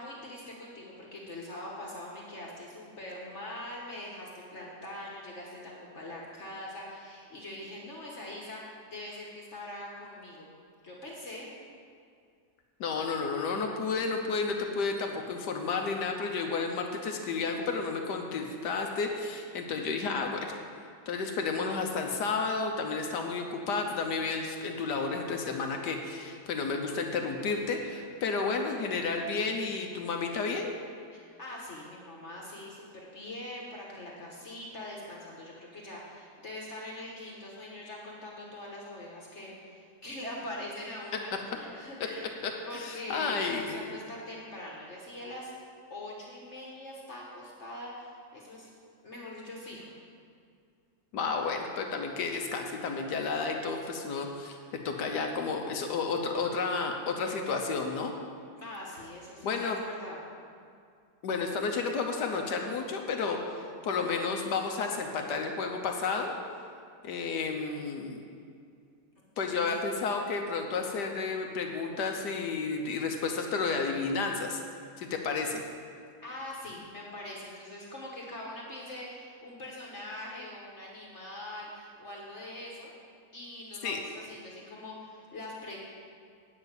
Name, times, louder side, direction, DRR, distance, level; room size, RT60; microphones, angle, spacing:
voice 1, 0.0-8.6 8.9-10.5 10.8-11.5 31.1-42.3 42.7-45.5 45.9-48.7 49.0-49.9 58.6-60.2 69.5-69.7 76.2-83.0 83.3-85.8, left 1 dB, 45° left, -3 dB, 1.4 m, -43 dB
voice 2, 12.8-20.5 21.1-30.7 42.4-43.6 51.1-54.6 54.8-58.2 59.4-59.8 61.2-66.3 67.0-68.2 69.4-74.6 75.0-75.6 83.8-84.0, left 4 dB, 75° left, 3 dB, 1.4 m, -31 dB
9.2 x 5.8 x 8.0 m, 2.3 s
omnidirectional pair, 1.9 m